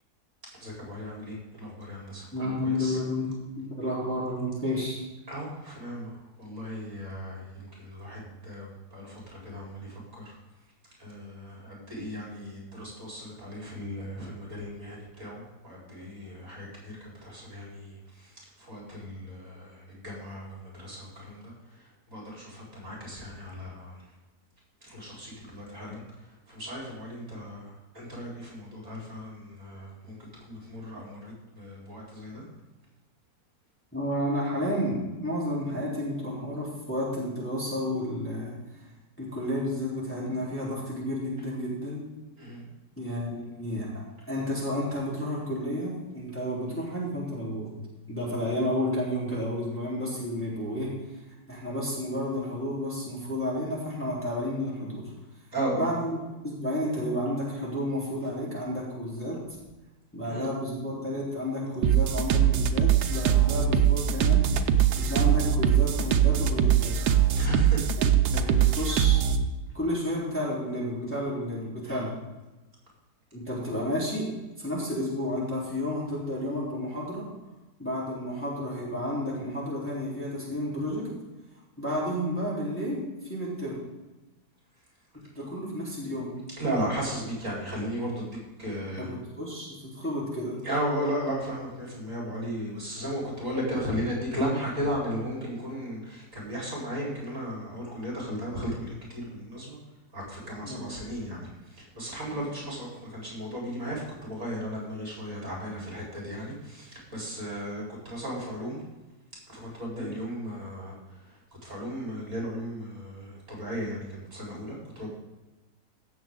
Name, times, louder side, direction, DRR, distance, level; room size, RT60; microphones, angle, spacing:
voice 1, 0.5-3.0 5.3-10.3 11.0-18.3 18.6-21.5 21.8-24.0 24.8-26.0 26.5-32.4 42.4-42.6 55.5-55.9 60.2-60.5 67.3-67.8 68.3-68.7 71.8-72.0 86.6-89.1 90.6-99.8 100.1-108.8 109.5-111.0 111.3-115.1, equal, 55° right, -5 dB, 4.8 m, -35 dB
voice 2, 2.3-5.0 33.9-38.5 39.2-42.0 43.0-47.7 48.1-50.9 51.5-55.0 55.7-56.2 56.4-59.4 60.1-66.9 68.0-69.2 69.7-72.1 73.3-74.3 74.6-77.2 77.8-81.1 81.8-83.0 83.3-83.8 85.1-86.3 89.0-90.5 100.6-100.8 102.3-102.4 110.0-110.1, left 1 dB, 5° left, -7 dB, 3.7 m, -31 dB
sound 1, 61.8-69.4, right 9 dB, 85° right, 1.3 m, -22 dB
16.5 x 7.4 x 3.8 m, 1.1 s
omnidirectional pair, 1.7 m